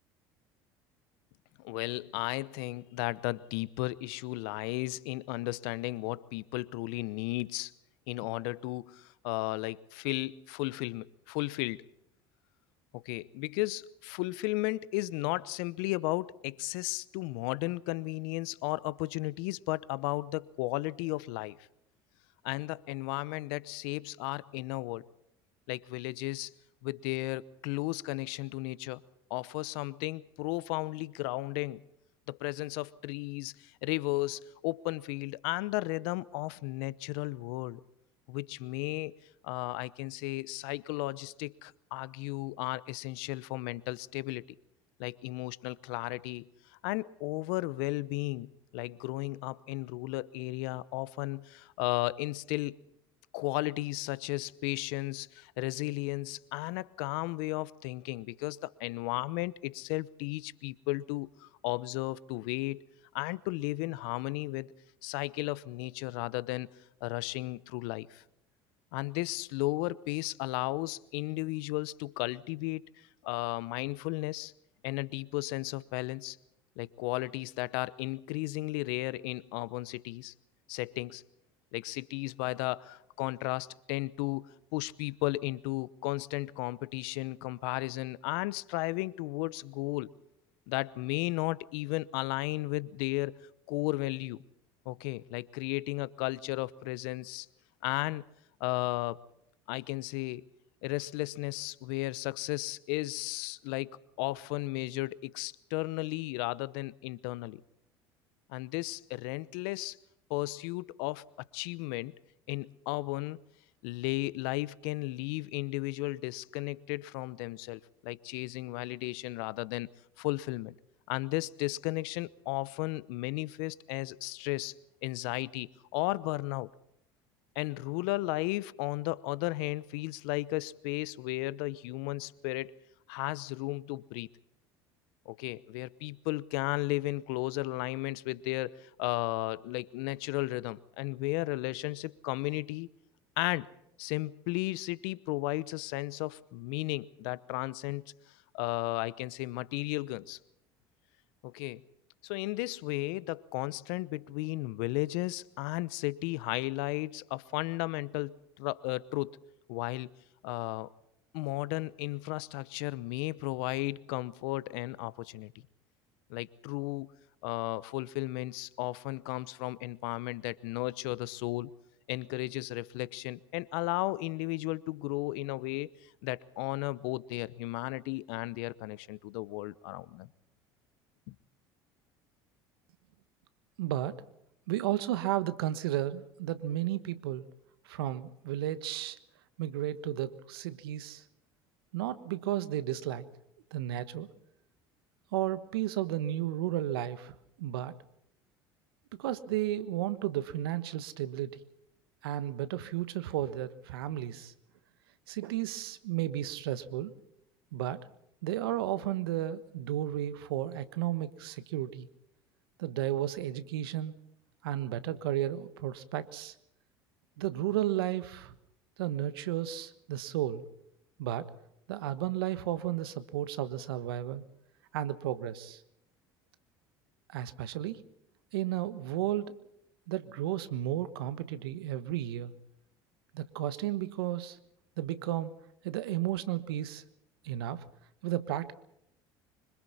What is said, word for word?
Well, I think that the deeper issue lies in understanding what people truly needs in order to uh, like feel fulfill fulfilled. Okay, because fulfillment is not simply about access to modern convenience or opportunities, but about the quality of life and the environment that shapes our inner world. Like villages with their close connection to nature offer something profoundly grounding. The presence of trees, rivers, open field, and the rhythm of natural world, which may uh, I can say psychologistic argue are essential for mental stability, like emotional clarity and over well-being. Like growing up in rural area often uh, instill qualities such as patience, resilience, and a calm way of thinking, because the environment itself teach people to observe, to wait, and to live in harmony with cycle of nature rather than rushing through life. And this slower pace allows individuals to cultivate uh, mindfulness and a deeper sense of balance, like qualities that are increasingly rare in urban cities settings. Like cities by the contrast tend to push people into constant competition, comparison, and striving towards goal that may not even align with their core value. Okay, like creating a culture of presence and uh, I can say restlessness, where success is like often measured externally rather than internally. And this relentless pursuit of achievement in urban lay, life can leave individual disconnected from themselves, like chasing validation rather than fulfillment. And this disconnection often manifests as stress, anxiety, or burnout. And rural life, on the other hand, feels like a space where the human spirit has room to breathe. Okay, where people can live in closer alignments with their uh, like natural rhythm, and where relationship, community, and simplicity provides a sense of meaning that transcends, uh, I can say, material goods. Okay. So, in this way, the constant between villages and city highlights a fundamental tr- uh, truth. While uh, modern infrastructure may provide comfort and opportunity, like true uh, fulfillments often comes from environment that nurture the soul, encourages reflection, and allow individual to grow in a way that honor both their humanity and their connection to the world around them. But we also have to consider that many people from village migrate to the cities not because they dislike the nature or peace of the new rural life, but because they want to the financial stability and better future for their families. Cities may be stressful, but they are often the doorway for economic security, the diverse education, and better career prospects. The rural life that nurtures the soul, but the urban life often the supports of the survival and the progress, especially in a world that grows more competitive every year. The question because they become the emotional piece enough with the practical.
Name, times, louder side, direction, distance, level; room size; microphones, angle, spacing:
voice 1, 1.6-7.7 8.1-11.8 12.9-21.6 22.4-25.1 25.7-26.5 26.8-29.0 29.3-31.8 32.3-37.8 38.3-39.2 39.4-44.4 45.0-46.5 46.8-48.5 48.7-52.8 53.3-62.8 63.1-64.7 65.0-66.7 67.0-68.2 68.9-74.5 74.8-76.4 76.8-80.3 80.7-81.2 81.7-90.1 90.7-94.4 94.8-97.5 97.8-98.2 98.6-99.2 99.7-100.5 100.8-103.9 104.2-107.6 108.5-110.0 110.3-111.2 111.5-112.1 112.5-113.4 113.8-119.9 120.2-120.7 121.1-124.7 125.0-126.7 127.5-132.7 133.1-134.3 135.3-142.9 143.4-143.7 144.0-148.1 148.5-150.4 151.4-151.8 152.2-159.4 159.7-160.1 160.4-160.9 161.3-165.5 166.3-167.1 167.4-171.7 172.1-180.3 181.3-181.4, left 20 dB, 70° left, 0.9 m, -34 dB
voice 2, 183.8-184.2 184.7-187.4 187.8-189.2 189.6-191.2 191.9-193.2 193.7-194.3 195.3-197.9 199.2-201.5 202.2-204.5 205.3-207.1 207.7-208.0 208.4-212.1 212.8-214.1 214.6-216.5 217.4-218.5 219.0-220.6 221.2-221.5 221.9-224.4 224.9-225.8 227.3-228.0 228.5-229.5 230.1-232.5 233.3-234.6 235.0-235.6 235.8-237.0 237.4-237.8 238.2-238.7, right 13 dB, 80° right, 1.4 m, -33 dB
25.5 x 25.5 x 4.2 m
hypercardioid pair, 70°, 12 cm